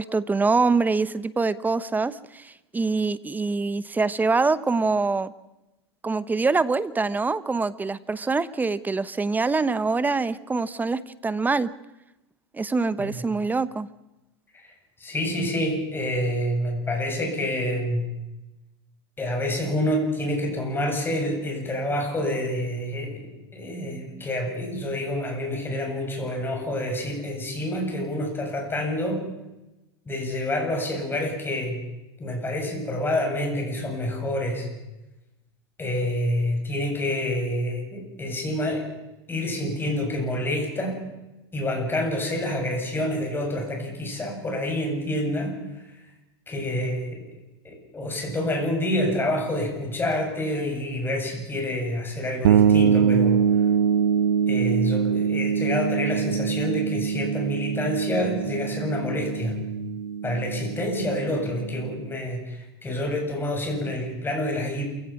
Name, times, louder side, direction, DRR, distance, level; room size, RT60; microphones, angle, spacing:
voice 1, 0.0-5.3 6.0-11.7 12.5-13.9, right 4 dB, 10° right, 17 dB, 0.9 m, -24 dB
voice 2, 15.0-18.1 19.2-29.2 30.1-31.8 32.2-34.7 35.8-38.9 39.3-41.0 41.5-45.5 46.5-47.2 47.6-53.4 54.5-59.6 60.2-64.8, left 1 dB, 15° left, 2 dB, 7.9 m, -27 dB
sound 1, 52.4-62.0, right 7 dB, 80° right, 0.8 m, -24 dB
28.0 x 16.5 x 6.0 m, 0.99 s
hypercardioid pair, 110°, 14 cm